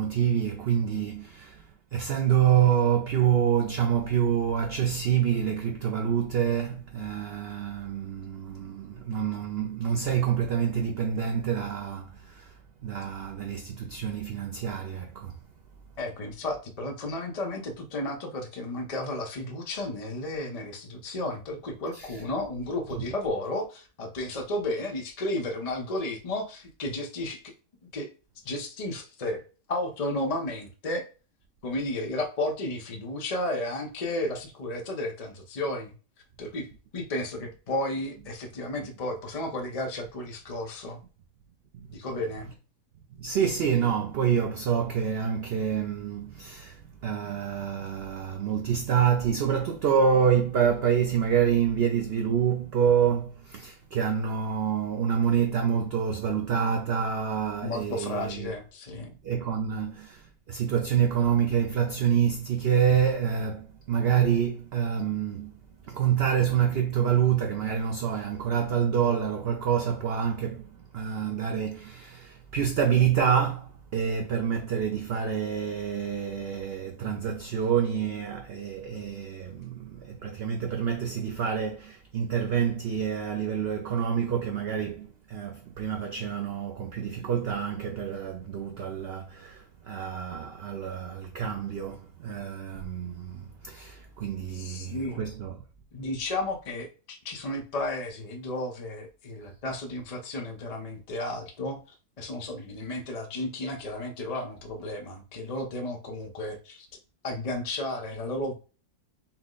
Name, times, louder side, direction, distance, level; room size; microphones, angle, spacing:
voice 1, 0.0-15.4 21.9-22.2 41.7-41.9 43.2-58.5 59.2-65.5 65.9-95.6, right 8 dB, 70° right, 0.6 m, -27 dB
voice 2, 16.0-27.5 27.9-28.1 28.4-29.4 29.7-31.1 31.6-35.9 36.4-36.7 36.9-41.0 41.9-42.5 57.6-59.1 59.4-59.5 94.5-95.2 95.9-101.8 102.2-106.9 107.2-108.5, left 1 dB, 40° left, 0.5 m, -33 dB
5.7 x 2.0 x 3.8 m
omnidirectional pair, 1.6 m